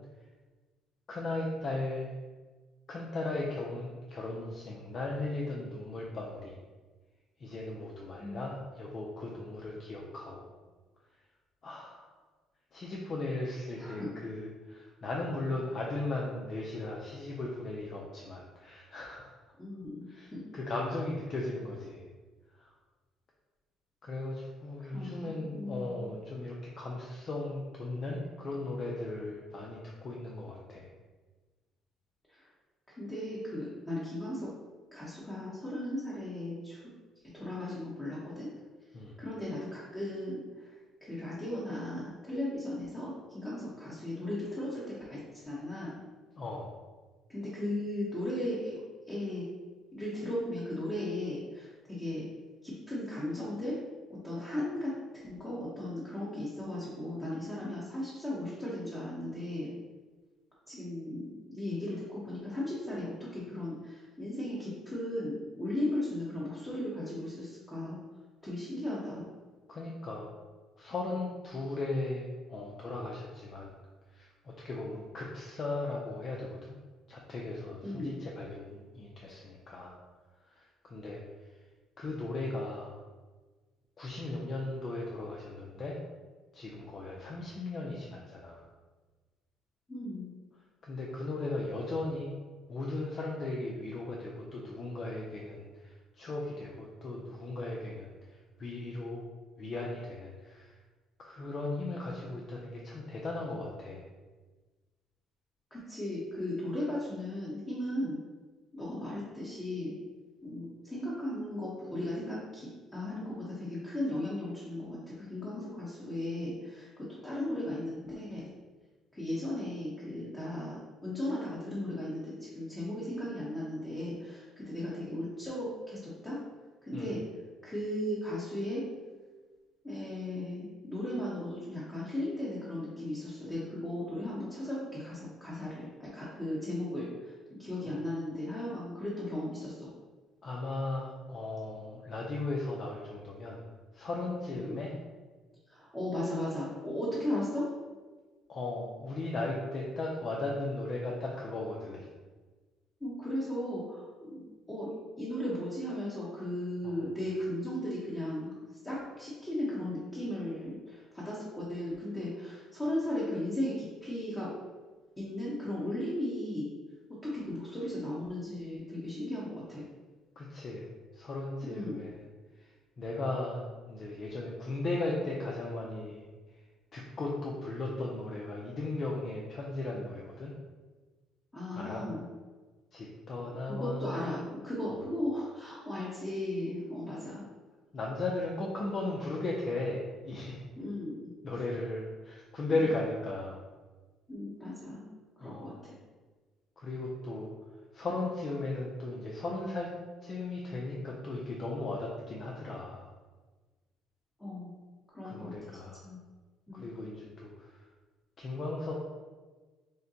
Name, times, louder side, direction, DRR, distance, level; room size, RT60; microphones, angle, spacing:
voice 1, 1.1-2.1 2.9-6.6 7.4-10.5 11.6-12.2 12.7-19.3 20.1-22.1 22.6-22.7 24.0-30.9 38.9-39.1 46.4-46.7 69.7-70.3 70.8-73.7 74.1-76.8 77.1-79.9 80.5-81.2 82.0-83.0 84.0-86.0 86.5-88.7 90.8-92.3 92.7-99.2 99.6-100.8 101.2-104.0 126.9-127.1 137.8-137.9 140.4-143.6 143.9-145.0 148.5-152.1 156.8-157.0 170.4-172.2 172.6-176.2 176.5-176.6 176.9-180.5 181.7-182.0 182.9-184.1 184.9-185.0 187.9-190.6 191.4-193.6 195.4-195.8 196.8-197.5 197.9-199.9 200.2-203.1 205.2-206.0 206.7-207.9 208.4-208.9, left 2 dB, 40° left, -2 dB, 0.6 m, -37 dB
voice 2, 13.8-14.1 19.6-20.4 20.7-20.8 24.8-26.1 32.3-32.4 33.0-34.5 34.9-36.8 37.3-38.5 39.2-46.0 47.3-48.8 49.1-49.5 49.9-52.3 52.6-53.8 54.2-59.7 60.7-68.0 68.4-69.3 77.8-78.2 89.9-90.3 105.7-108.2 108.7-109.9 110.4-118.5 119.1-126.4 126.8-127.2 127.6-128.8 129.8-139.9 144.6-144.8 145.7-147.7 153.0-158.5 158.8-164.5 165.2-166.7 167.2-169.9 171.6-172.0 181.5-182.2 183.7-187.5 190.8-191.2 192.7-192.8 194.3-195.1 195.4-195.9 204.4-204.7 205.1-206.2 206.7-206.9, left 1 dB, 10° left, -7 dB, 1.0 m, -36 dB
6.4 x 2.2 x 2.8 m, 1.3 s
cardioid pair, 105°, 0 cm